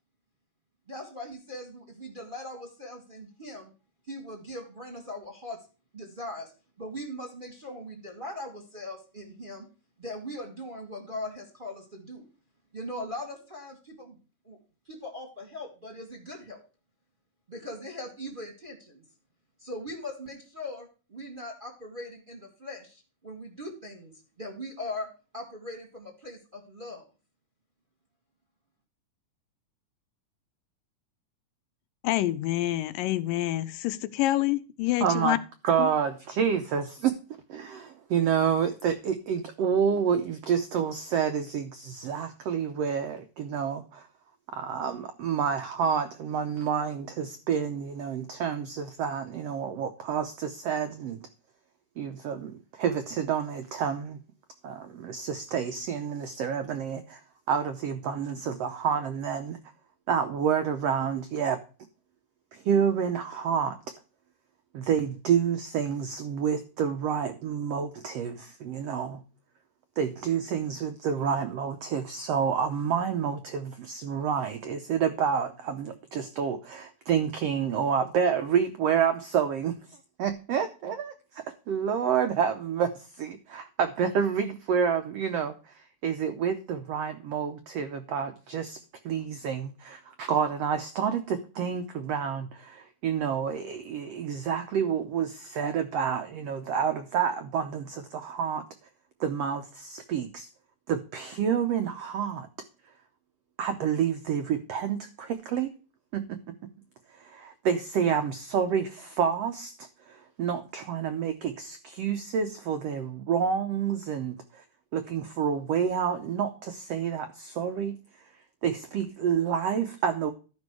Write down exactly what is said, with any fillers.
That's why he says if we delight ourselves in him, he will give, grant us our heart's desires. But we must make sure when we delight ourselves in him that we are doing what God has called us to do. You know, a lot of times people, people offer help, but is it good help? Because they have evil intentions. So we must make sure we're not operating in the flesh when we do things, that we are operating from a place of love. Amen. Amen. Sister Kelly, you had oh your my God, Jesus. You know, the, it, it, all what you've just all said is exactly where, you know, um, my heart and my mind has been, you know, in terms of that, you know, what, what Pastor said, and you've um, pivoted on it, um, um, Mister Stacy and Minister Ebony, out of the abundance of the heart, and then that word around, yeah, pure in heart. They do things with the right motive, you know. They do things with the right motive. So are my motives right? Is it about I'm not just all thinking, oh, I better reap where I'm sowing? Lord have mercy. I better reap where I'm, you know. Is it with the right motive about just pleasing God? And I started to think around, you know, exactly what was said about, you know, the, out of that abundance of the heart, the mouth speaks. The pure in heart, I believe they repent quickly. They say, I'm sorry fast, not trying to make excuses for their wrongs and looking for a way out, not to say that sorry. They speak life and the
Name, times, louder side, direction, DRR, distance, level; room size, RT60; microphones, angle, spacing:
voice 1, 0.9-3.7 4.1-5.6 5.9-6.5 6.8-9.7 10.0-12.2 12.7-14.2 14.4-14.6 14.9-16.6 17.5-19.0 19.6-25.1 25.3-27.0, left 1 dB, 25° right, 1 dB, 1.1 m, -40 dB
voice 2, 32.0-35.4 35.8-35.9, left 15 dB, 90° left, 13 dB, 2.4 m, -27 dB
voice 3, 35.0-35.4 35.6-37.1 37.5-44.1 44.5-51.2 52.0-54.2 54.6-57.2 57.5-59.6 60.1-61.6 62.5-63.9 64.7-69.2 70.0-88.8 89.0-98.6 99.2-100.5 100.9-102.5 103.6-105.7 106.1-106.4 107.1-114.6 114.9-118.0 118.6-120.3, right 7 dB, 85° right, 8 dB, 1.4 m, -29 dB
12.5 x 5.3 x 4.7 m, 0.35 s
omnidirectional pair, 4.0 m